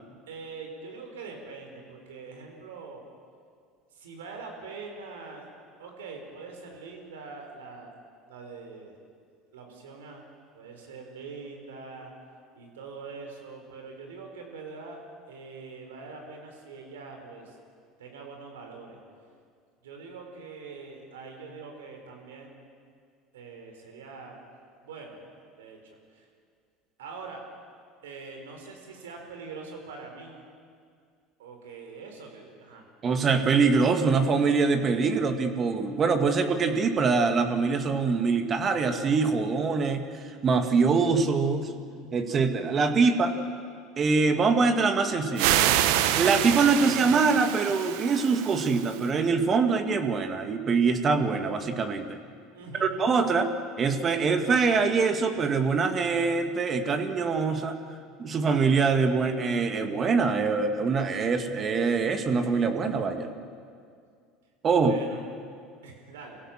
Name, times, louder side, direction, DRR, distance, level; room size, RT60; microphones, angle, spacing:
voice 1, 0.3-3.0 3.9-5.5 5.8-7.9 8.2-9.0 9.5-10.2 10.5-12.1 12.6-15.0 15.3-17.6 18.0-19.0 19.8-22.6 23.3-24.4 24.8-25.2 25.6-26.3 27.0-27.4 28.0-30.4 31.4-32.9 52.5-53.0 64.8-65.2 65.8-66.4, right 4 dB, 90° right, 3 dB, 4.2 m, -43 dB
voice 2, 33.0-40.0 40.4-41.7 42.0-43.3 44.0-45.6 46.2-52.2 52.8-53.5 53.8-57.8 58.2-63.3 64.6-64.9, right 4 dB, 35° right, 6 dB, 2.0 m, -24 dB
sound 1, 45.4-49.0, right 11 dB, 75° right, 1.1 m, -26 dB
25.0 x 16.0 x 7.6 m, 2.2 s
hypercardioid pair, 90°, 0 cm